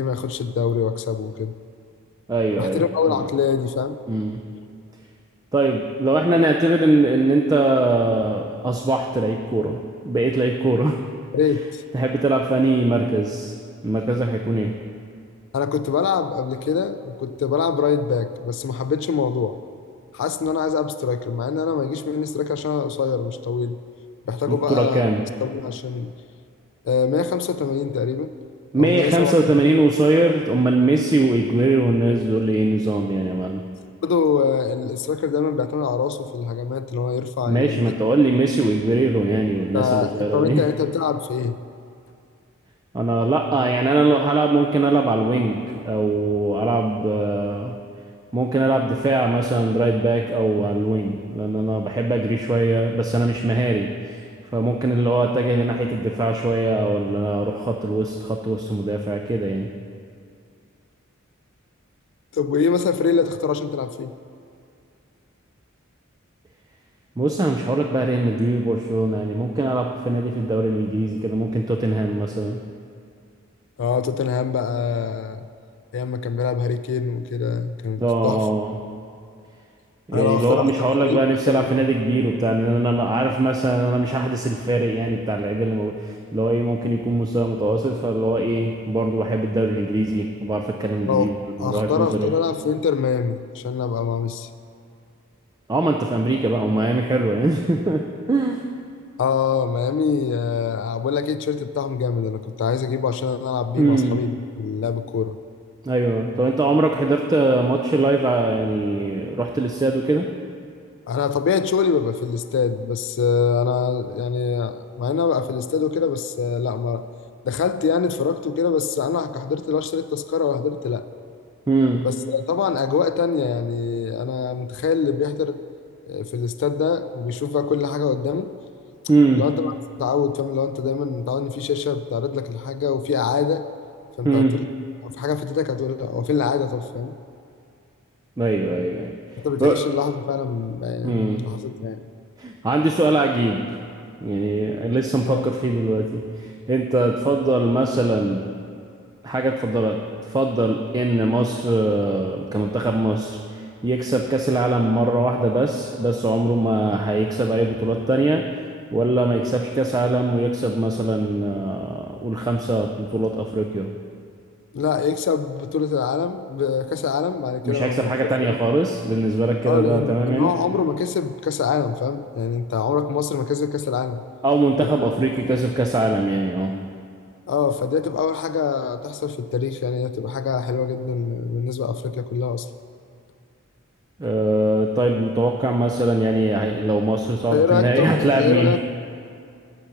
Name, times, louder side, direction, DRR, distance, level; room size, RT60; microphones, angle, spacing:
voice 1, 0.0-1.6 2.6-4.0 11.3-11.8 15.5-19.6 20.1-23.8 24.3-25.2 25.4-26.1 26.8-28.3 28.8-29.4 34.0-37.8 39.7-41.6 62.3-64.1 73.8-75.4 75.9-78.4 80.1-81.7 91.1-94.5 99.2-104.3 104.6-105.4 111.1-117.1 117.4-121.1 122.0-125.6 126.1-128.5 129.4-129.7 130.0-133.7 134.2-134.7 135.0-137.2 139.4-142.0 145.3-145.5 164.7-168.1 168.4-168.6 169.7-174.2 174.8-174.9 177.5-182.7 187.5-188.8, left 6 dB, 60° left, 12 dB, 0.3 m, -23 dB
voice 2, 2.3-2.8 3.1-3.2 4.1-4.4 5.5-9.8 10.0-11.0 11.9-13.5 13.8-14.7 24.5-25.2 28.7-33.6 37.5-40.6 42.9-47.7 48.3-54.3 54.5-59.7 67.2-72.6 78.0-78.8 80.1-92.3 95.7-98.6 103.8-104.2 105.8-110.3 121.7-122.0 129.1-129.4 134.2-134.6 138.4-139.1 139.6-139.8 141.0-141.5 142.4-143.8 144.2-148.5 149.2-158.4 158.9-163.9 167.6-170.5 174.4-176.8 184.2-188.7, right 2 dB, 15° right, 3 dB, 0.4 m, -21 dB
10.0 x 6.8 x 5.9 m, 2.4 s
head